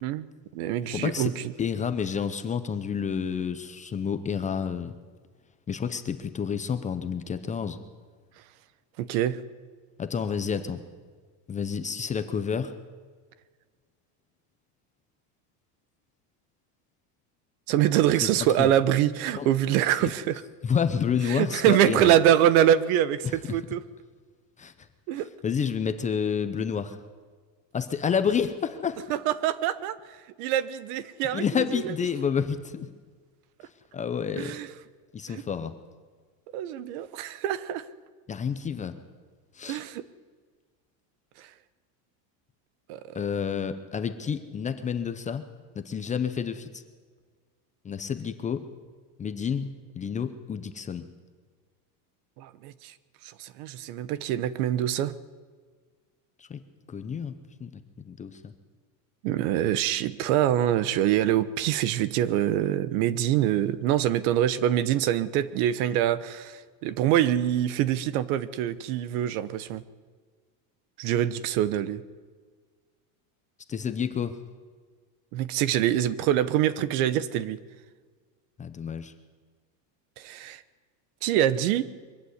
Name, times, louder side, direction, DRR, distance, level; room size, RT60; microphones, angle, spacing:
voice 1, 0.0-1.3 9.0-9.4 17.7-20.4 21.3-23.8 25.1-25.3 29.1-30.0 30.4-31.9 34.4-34.7 35.3-35.4 36.5-37.8 39.7-40.0 41.4-41.5 42.9-43.2 52.4-52.9 53.2-55.1 59.2-69.8 71.0-72.0 75.3-77.6 80.2-80.6 81.2-81.9, right 11 dB, 60° right, 16 dB, 1.2 m, -25 dB
voice 2, 0.9-1.3 1.6-4.9 5.7-7.8 10.0-10.8 11.5-12.7 18.2-18.3 18.6-18.7 19.3-19.5 20.0-20.1 20.6-22.1 23.5-23.6 24.6-24.7 25.4-27.0 27.7-29.0 31.3-32.9 33.9-34.5 35.1-35.7 38.3-39.0 39.5-39.8 43.1-45.5 45.8-46.8 47.8-48.6 49.2-51.1 56.4-56.6 56.9-58.5 73.7-74.4 78.6-79.1, left 7 dB, 15° left, 9 dB, 0.7 m, -29 dB
23.0 x 15.0 x 9.6 m, 1.6 s
supercardioid pair, 165°, 49 cm